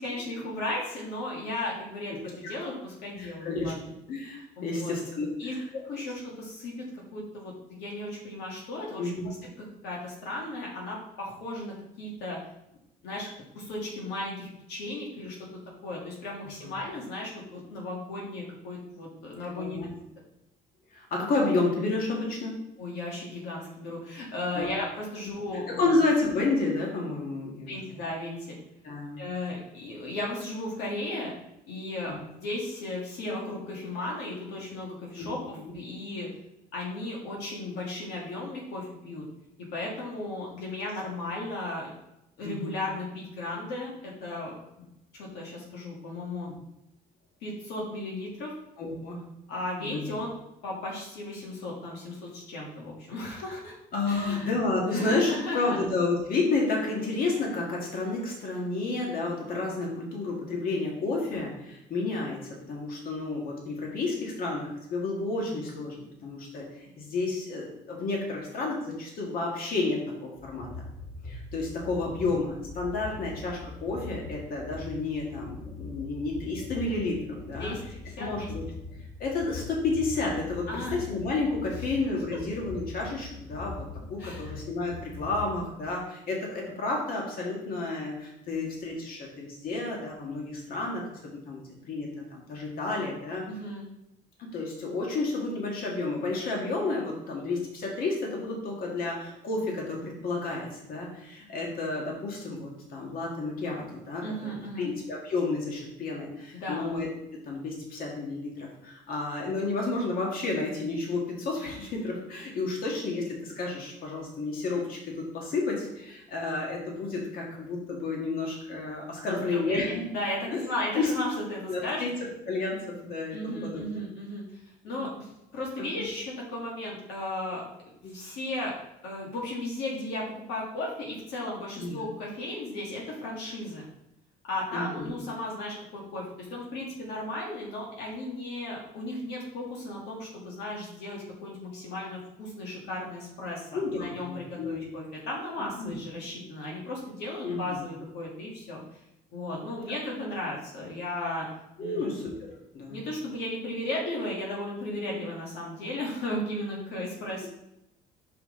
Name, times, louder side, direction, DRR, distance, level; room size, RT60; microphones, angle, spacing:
voice 1, 0.0-3.9 4.6-5.0 5.4-6.9 7.1-9.4 9.8-12.4 13.0-13.3 13.5-15.4 15.8-19.9 22.8-25.9 27.7-28.6 29.2-31.3 31.7-36.3 36.7-39.3 39.7-41.9 42.4-44.6 45.1-46.5 47.4-48.5 49.5-50.3 50.6-53.8 54.1-54.5 54.8-55.8 77.6-78.5 80.7-81.0 82.3-82.4 84.2-84.5 93.5-93.9 104.2-104.9 106.6-106.9 119.3-122.0 123.3-124.4 124.8-127.6 128.1-128.7 129.0-133.9 134.5-148.8 149.3-151.5 151.8-152.0 152.9-157.5, left 1 dB, 80° left, -3 dB, 1.9 m, -35 dB
voice 2, 3.2-3.7 4.1-5.7 9.0-9.3 16.6-16.7 19.6-19.9 20.9-22.5 24.5-24.7 25.7-27.7 28.8-29.2 32.1-32.2 35.2-35.3 35.6-35.7 42.4-42.8 48.8-49.2 49.8-50.2 53.9-70.7 71.2-77.8 78.2-78.6 79.2-83.8 84.1-91.2 91.5-93.4 94.4-104.5 104.8-107.1 107.5-120.0 120.5-120.6 121.0-121.1 121.7-122.1 122.5-123.8 126.0-126.1 128.0-128.1 131.8-132.0 134.7-135.2 143.7-144.9 145.8-146.0 147.4-147.8 151.8-152.3 152.7-153.0, left 3 dB, 60° left, -2 dB, 2.1 m, -31 dB
sound 1, 70.4-86.0, left 3 dB, 25° left, 2.0 m, -42 dB
5.8 x 5.8 x 3.9 m, 0.85 s
cardioid pair, 110°, 17 cm